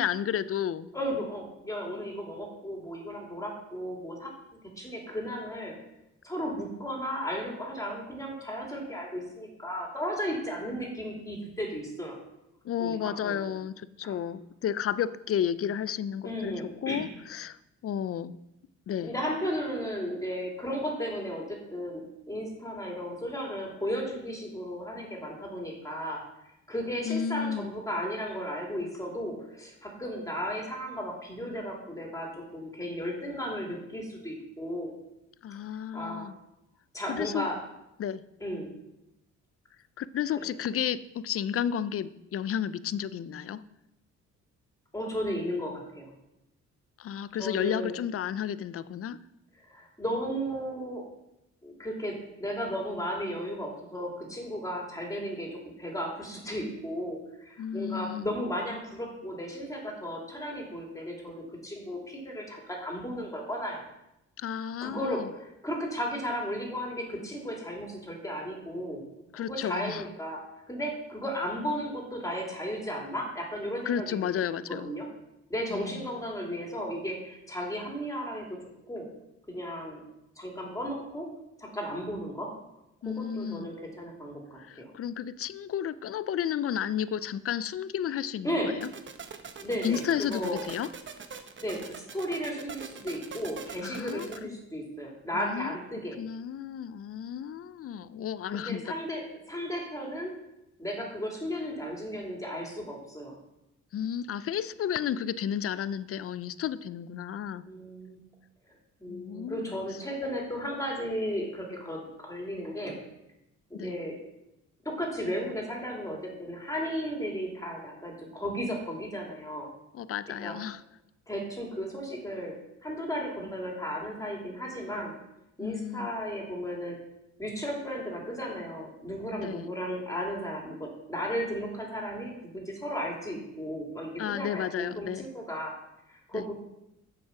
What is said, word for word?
안 그래도. 어, 어, 야, 오늘 이거 뭐 먹고, 뭐 이거랑 놀았고, 뭐 사, 대충의 근황을 서로 묻거나 알려고 하지 않고 그냥 자연스럽게 알고 있으니까 떨어져 있지 않는 느낌이 그때도 있어요. 어, 분위기가. 어, 맞아요. 좋죠. 되게 가볍게 얘기를 할 수 있는 것들 음. 좋고, 어, 근데 네. 한편으로는 이제 그런 것 때문에 어쨌든 인스타나 이런 소셜을 보여주기 식으로 하는 게 많다 보니까 그게 실상 음, 전부가 아니란 걸 알고 있어도 가끔 나의 상황과 막 비교돼갖고 내가 조금 괜히 열등감을 느낄 수도 있고, 아, 아, 자, 그래서, 뭔가, 네. 음, 그래서 혹시 그게 혹시 인간관계에 영향을 미친 적이 있나요? 어, 저는 있는 것 같아요. 아, 그래서 연락을 좀 더 저는 안 하게 된다거나? 너무 그렇게 내가 너무 마음의 여유가 없어서 그 친구가 잘 되는 게 조금 배가 아플 수도 있고 뭔가 음, 너무 마냥 부럽고 내 신세가 더 처량해 보일 때는 저는 그 친구 피드를 잠깐 안 보는 걸 꺼나요. 아, 그거를 그렇게 자기 자랑 올리고 하는 게 그 친구의 잘못은 절대 아니고 그건 그렇죠. 자해니까. 근데 그걸 안 보는 것도 나의 자유지 않나? 약간 이런 그렇죠. 생각이 맞아요, 맞아요. 들거든요. 내 정신 네. 건강을 위해서 이게 자기 합리화라해도 좋고 그냥 잠깐 꺼놓고 잠깐 안 보는 거? 그것도 저는 음, 괜찮은 방법 같아요. 그럼 그게 친구를 끊어버리는 건 아니고 잠깐 숨김을 할 수 있는 네, 거예요? 네네. 인스타에서도 그게 돼요? 그거 네, 스토리를 숨길 수도 있고 게시글을 아, 숨길 그, 수도 있어요. 나한테 아, 안 그렇구나. 뜨게. 아, 오, 근데 알아간다. 상대 상대편은 내가 그걸 숨겼는지 안 숨겼는지 알 수가 없어요. 음, 아, 페이스북에는 그게 되는지 알았는데, 어, 인스타도 되는구나. 음, 음, 그리고 오, 저는 알았어. 최근에 또 한 가지 그렇게 거- 걸리는 게 네. 이제 똑같이 외국에 살다 보면 어쨌든 한인들이 다 약간 좀 거기서 거기잖아요. 어, 맞아요. 그러니까 대충 그 소식을 한두 달이 건너면 다 아는 사이긴 하지만 음, 인스타에 보면은 뮤추얼 프렌드가 뜨잖아요. 누구랑 네. 누구랑 아는 사람, 뭐 나를 등록한 사람이 누군지 서로 알 수 있고 막 이게 아, 네, 뜨잖아요. 맞아요. 공통 네. 친구가. 네.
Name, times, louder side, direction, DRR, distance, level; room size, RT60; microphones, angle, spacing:
voice 1, 0.0-0.9 12.6-16.5 16.8-17.6 17.8-18.4 18.9-19.1 27.1-27.7 35.4-36.4 37.1-37.5 38.0-38.2 40.0-43.6 47.0-49.2 57.6-58.3 64.4-65.2 69.3-70.0 73.9-74.9 75.7-76.1 83.0-83.7 84.7-88.9 89.8-90.4 90.7-90.9 93.8-94.3 95.3-95.7 96.2-98.8 103.9-107.6 109.1-109.7 113.7-113.9 119.9-120.8 125.6-126.1 129.4-129.7 134.2-135.3 136.3-136.4, left 9 dB, 50° left, 16 dB, 0.5 m, -32 dB
voice 2, 0.9-4.3 4.8-5.7 6.2-12.2 12.8-13.5 14.0-14.2 16.2-17.1 19.0-26.2 26.7-35.0 35.9-36.3 36.9-37.6 38.4-38.7 44.9-46.1 47.4-47.9 49.6-51.1 51.6-63.8 64.8-69.0 69.3-74.1 74.7-75.1 75.5-78.6 78.9-79.1 79.5-80.0 80.4-81.3 81.6-82.5 83.0-84.9 88.4-88.7 89.6-90.7 91.6-96.2 98.5-100.3 100.8-103.3 107.7-108.2 109.0-113.0 113.7-114.2 114.8-119.7 120.4-120.6 121.3-122.6 122.8-125.1 125.6-127.0 127.4-135.8 136.1-136.5, equal, 10° left, -1 dB, 3.0 m, -35 dB
sound 1, 88.8-94.4, right 6 dB, 40° right, 1.0 m, -43 dB
7.6 x 7.1 x 5.8 m, 0.88 s
cardioid pair, 90°, 30 cm